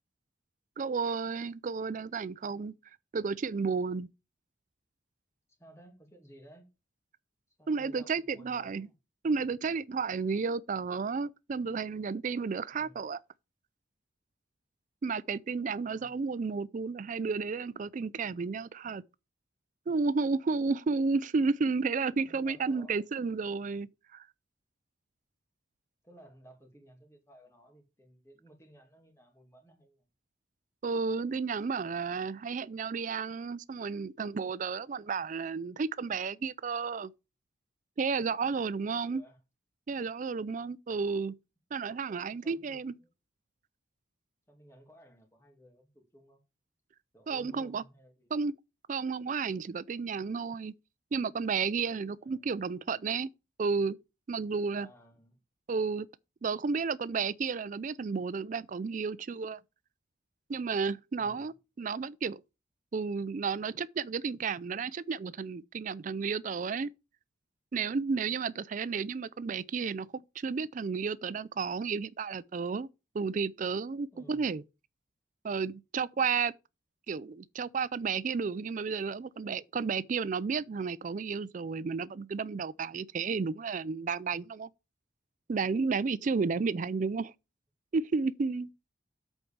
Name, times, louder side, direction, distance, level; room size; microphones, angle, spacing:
voice 1, 0.8-2.7 3.1-4.1 7.7-8.9 9.2-13.2 15.0-19.0 19.9-24.3 30.8-37.1 38.0-39.2 39.9-41.3 41.7-42.9 47.3-47.8 48.3-48.5 48.9-50.7 51.1-53.3 53.6-54.0 54.3-54.9 55.7-56.1 56.4-59.6 60.5-61.5 61.8-62.4 62.9-66.9 67.7-70.1 70.4-72.9 73.1-74.6 75.4-76.5 77.1-84.7 85.5-87.3 87.9-88.7, right 5 dB, 40° right, 0.4 m, -32 dB
voice 2, 5.5-6.7 7.6-8.9 12.7-13.1 15.9-16.2 22.2-23.0 26.0-30.1 38.4-39.4 41.9-43.1 44.5-46.4 47.1-48.4 52.2-52.4 54.7-55.4 61.1-61.5 74.1-74.5, right 1 dB, 15° left, 2.6 m, -57 dB
8.0 x 4.6 x 7.2 m
head